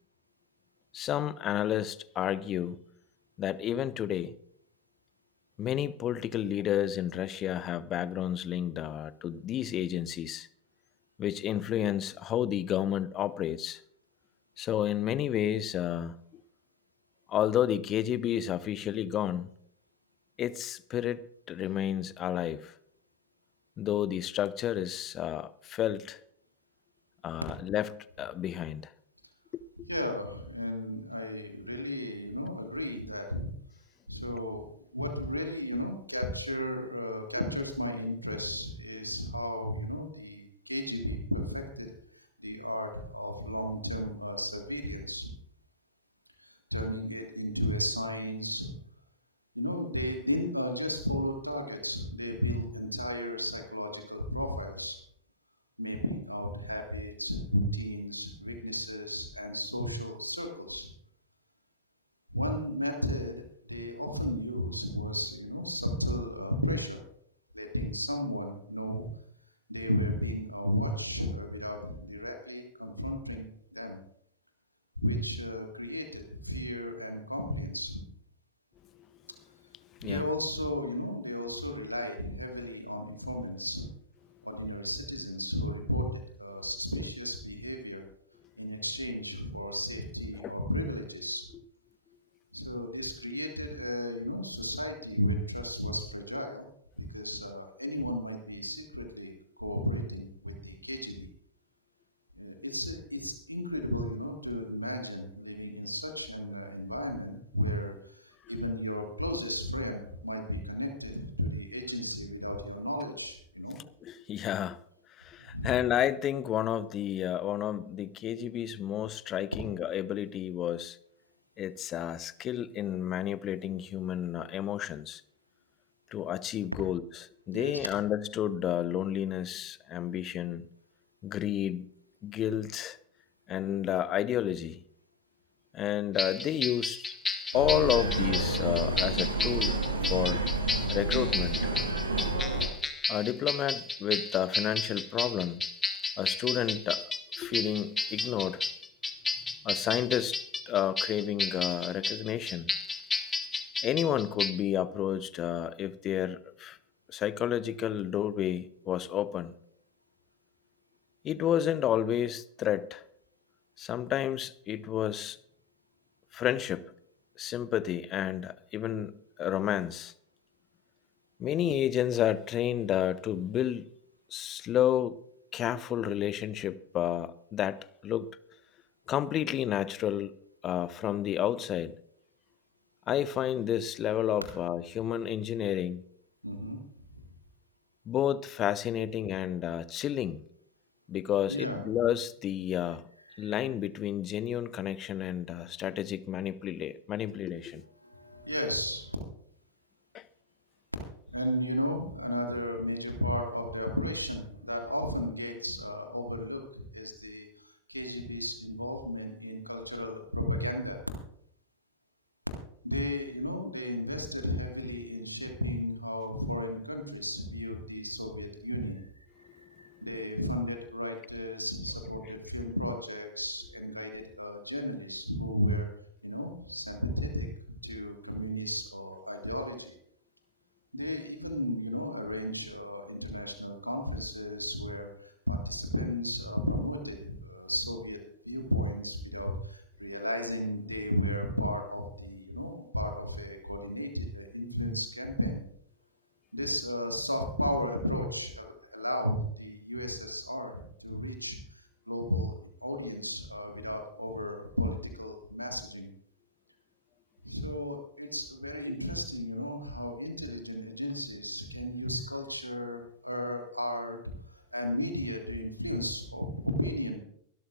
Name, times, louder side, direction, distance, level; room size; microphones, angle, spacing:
voice 1, 0.9-2.8 3.4-4.3 5.6-10.5 11.2-13.8 14.6-16.1 17.3-19.5 20.4-21.2 21.5-22.7 23.8-26.2 27.2-28.9 29.8-29.9 80.0-80.3 90.4-90.5 114.0-114.8 115.2-121.0 121.6-125.2 126.1-127.0 127.5-130.7 131.2-131.8 132.2-133.0 133.5-134.8 135.7-137.1 137.5-139.8 140.0-140.4 140.9-141.7 143.1-145.6 146.2-147.0 147.4-148.7 149.6-150.4 150.7-152.7 153.8-156.8 157.1-159.5 161.2-163.0 163.8-165.4 166.3-166.8 167.4-170.1 171.4-173.9 174.3-175.2 175.5-177.8 178.0-178.3 179.1-180.3 180.6-182.0 183.1-186.0 188.1-190.4 191.1-193.0 193.4-197.8 200.1-200.2 219.6-220.0 258.9-259.0, left 11 dB, 30° left, 0.6 m, -31 dB
voice 2, 29.9-33.5 34.1-41.9 42.4-45.3 46.4-48.7 49.6-55.0 55.8-60.9 62.3-63.3 63.7-67.0 67.5-69.1 69.7-73.5 73.7-74.0 75.0-78.0 80.0-83.9 84.4-88.0 88.6-91.5 92.5-96.7 97.0-101.3 102.4-113.8 115.4-115.8 127.5-127.9 186.4-186.8 187.1-187.2 191.5-191.8 193.3-193.5 198.0-199.2 201.3-207.5 207.9-211.0 212.8-219.1 219.8-225.9 226.2-227.5 227.8-229.9 230.9-238.2 238.4-245.6 246.5-251.8 252.1-252.5 252.8-256.1 257.4-264.2 264.5-266.5 266.8-267.2, left 1 dB, 90° left, 1.9 m, -34 dB
sound 1, 136.2-154.5, left 4 dB, 10° left, 1.1 m, -32 dB
sound 2, 137.5-142.7, right 2 dB, 75° right, 1.7 m, -30 dB
23.5 x 12.5 x 2.5 m
figure-of-eight pair, 90°, 0 cm